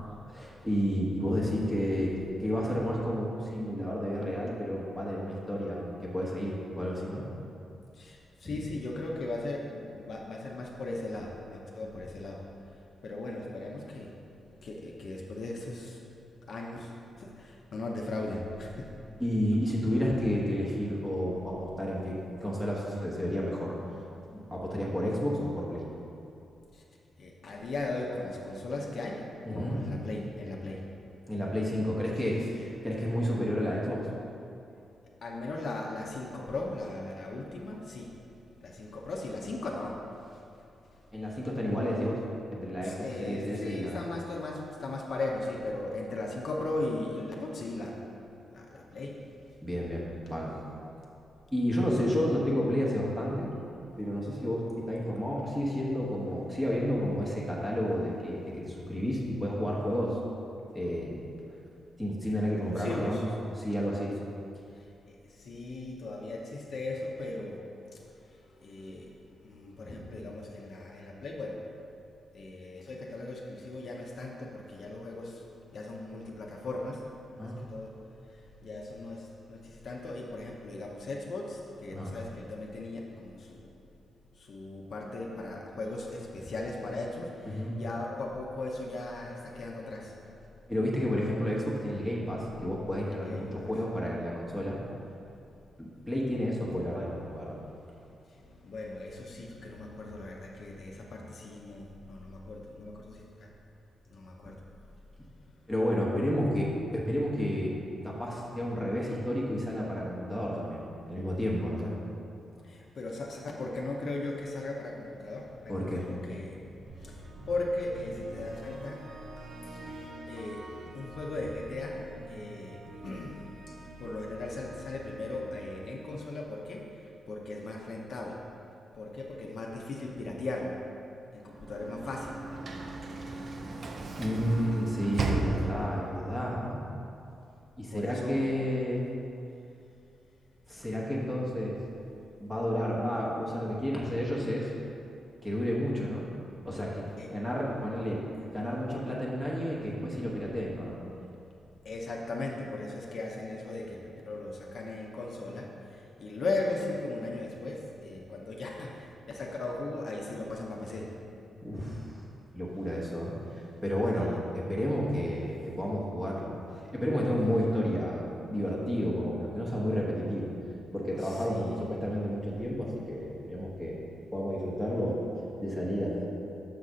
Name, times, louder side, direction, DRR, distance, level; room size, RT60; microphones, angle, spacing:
voice 1, 0.3-2.1 2.4-7.3 8.4-8.6 19.2-23.8 24.3-25.9 29.4-29.8 31.3-34.1 41.1-42.2 42.5-44.0 49.6-50.6 51.5-53.5 54.0-60.2 60.7-61.2 62.0-63.3 63.6-64.1 69.8-70.0 77.4-77.6 81.9-82.1 87.4-87.8 90.7-94.8 95.8-97.5 105.7-107.7 108.0-112.0 115.7-116.1 133.7-133.8 134.2-136.8 137.8-139.1 140.7-141.8 142.4-144.7 145.4-146.3 146.6-148.2 148.5-151.0 161.6-162.2 162.5-166.6 166.9-170.5 170.9-174.0 174.3-175.2 175.6-176.3, equal, 5° right, -5 dB, 1.1 m, -31 dB
voice 2, 8.4-12.4 13.0-14.1 14.6-16.0 16.5-16.9 17.2-18.7 27.2-30.8 32.2-32.7 35.2-38.1 38.6-40.0 42.8-47.9 48.5-49.2 62.7-63.3 65.1-67.6 68.6-69.1 69.4-71.6 72.3-75.4 75.7-77.0 77.4-77.9 78.6-83.7 84.5-90.1 93.2-93.7 98.6-103.5 104.1-104.6 112.7-116.6 117.0-117.1 117.5-119.0 120.3-120.6 120.9-123.4 123.7-123.8 124.0-126.9 127.3-128.4 129.0-130.8 131.4-132.3 137.9-138.6 147.2-147.3 151.8-155.7 156.2-159.0 159.3-161.1 164.1-164.4 171.2-171.8, left 2 dB, 50° left, -1 dB, 0.7 m, -37 dB
sound 1, 116.9-127.0, right 1 dB, 90° right, 0.7 m, -47 dB
Sliding door / Slam, 131.5-136.2, right 2 dB, 35° right, 0.4 m, -35 dB
6.5 x 4.1 x 6.2 m, 2.7 s
wide cardioid pair, 165°, 0 cm